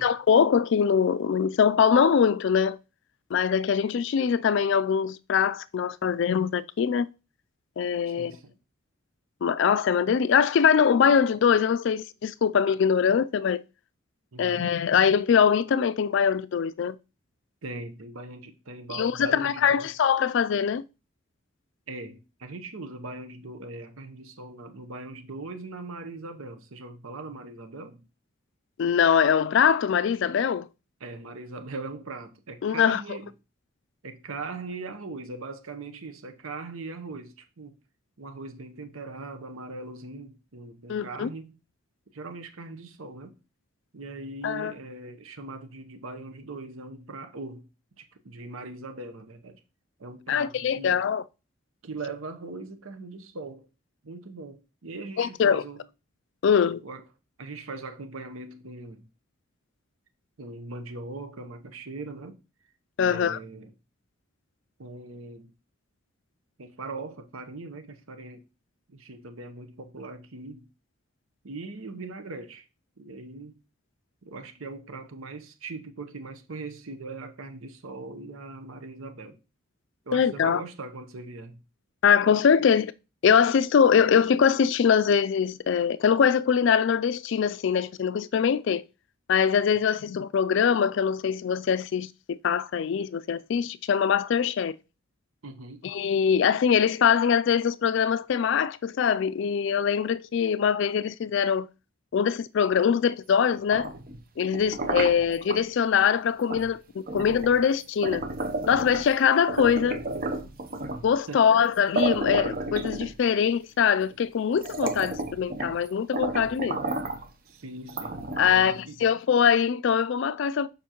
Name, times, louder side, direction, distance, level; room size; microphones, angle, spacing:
voice 1, 0.0-2.8 3.3-7.1 7.8-8.3 9.4-13.6 14.4-17.0 18.9-20.8 28.8-30.7 32.6-33.2 40.9-41.3 44.4-44.7 50.3-51.2 55.2-55.6 56.4-56.8 63.0-63.4 80.1-80.6 82.0-82.9 83.2-88.8 89.3-92.1 92.4-94.7 95.8-101.7 102.1-103.9 104.4-108.2 108.7-110.0 111.0-116.8 118.4-120.7, left 7 dB, 60° left, 0.3 m, -23 dB
voice 2, 8.1-8.5 14.3-14.7 17.6-19.9 21.9-28.0 31.0-33.3 34.0-37.8 38.2-41.6 42.1-43.4 43.9-47.7 48.0-49.6 50.0-51.0 51.8-53.7 54.0-55.8 56.8-57.0 57.4-59.1 60.4-62.4 63.0-63.7 64.8-65.5 66.6-68.4 68.9-70.7 71.4-72.7 73.0-73.6 74.2-79.4 80.0-81.6 95.4-95.9 111.3-111.5 117.4-119.0, right 3 dB, 80° right, 0.9 m, -40 dB
sound 1, 103.5-105.6 106.5-106.7 107.1-109.1 109.5-111.1 111.6-111.7 111.9-113.4 114.1-114.2 114.5-115.8 116.1-117.3 117.9-118.7, right 2 dB, 45° right, 0.7 m, -32 dB
6.9 x 5.1 x 2.9 m
head